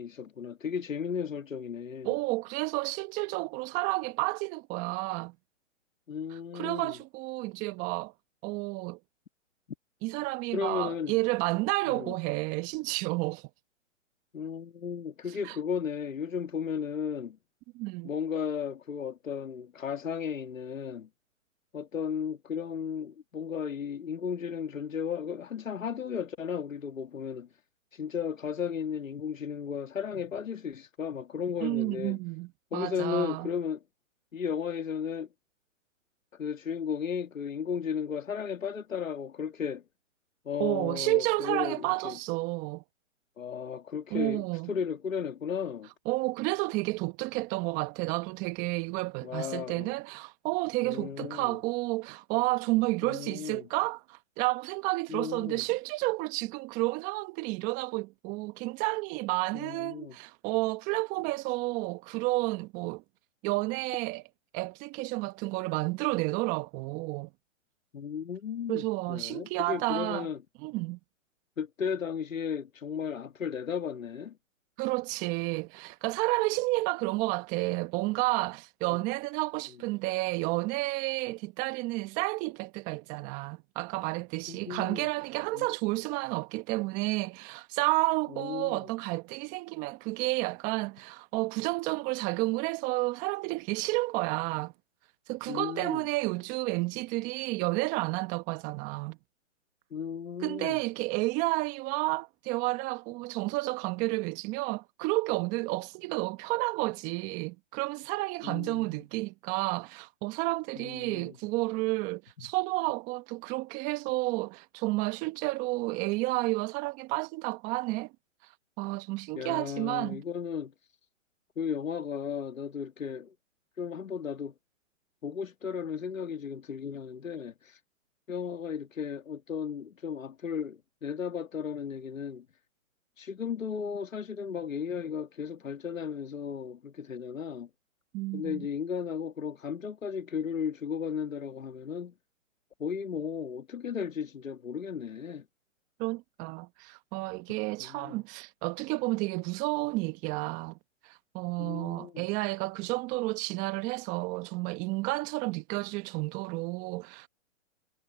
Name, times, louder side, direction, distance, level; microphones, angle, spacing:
voice 1, 0.0-2.2 6.1-7.0 10.5-11.2 11.9-12.2 14.3-17.4 18.0-21.1 21.7-27.5 27.9-32.2 32.7-33.8 34.3-35.3 36.3-39.8 40.5-42.2 43.4-45.9 49.2-49.9 50.8-51.6 53.0-53.7 55.1-55.6 59.5-60.1 67.9-70.4 71.6-74.4 78.9-79.0 84.5-85.1 85.5-85.7 88.3-88.9 95.5-96.1 99.9-100.8 108.4-109.0 110.8-111.4 119.4-120.7 121.6-123.3 123.8-124.5 125.2-127.8 128.3-132.5 133.2-137.7 138.3-142.1 142.8-145.4 147.8-148.2 151.6-152.3, left 7 dB, 80° left, 1.9 m, -35 dB
voice 2, 2.0-5.3 6.5-8.1 8.4-9.0 10.0-13.4 15.4-15.5 17.7-18.1 31.6-33.5 40.6-42.8 44.1-44.7 46.0-63.0 63.4-64.2 64.5-67.3 68.7-70.3 70.6-71.0 74.8-94.7 95.3-99.2 100.4-118.1 118.8-120.2 138.1-138.7 146.0-150.8 151.0-157.3, right 22 dB, 20° right, 1.1 m, -31 dB
hypercardioid pair, 145°, 39 cm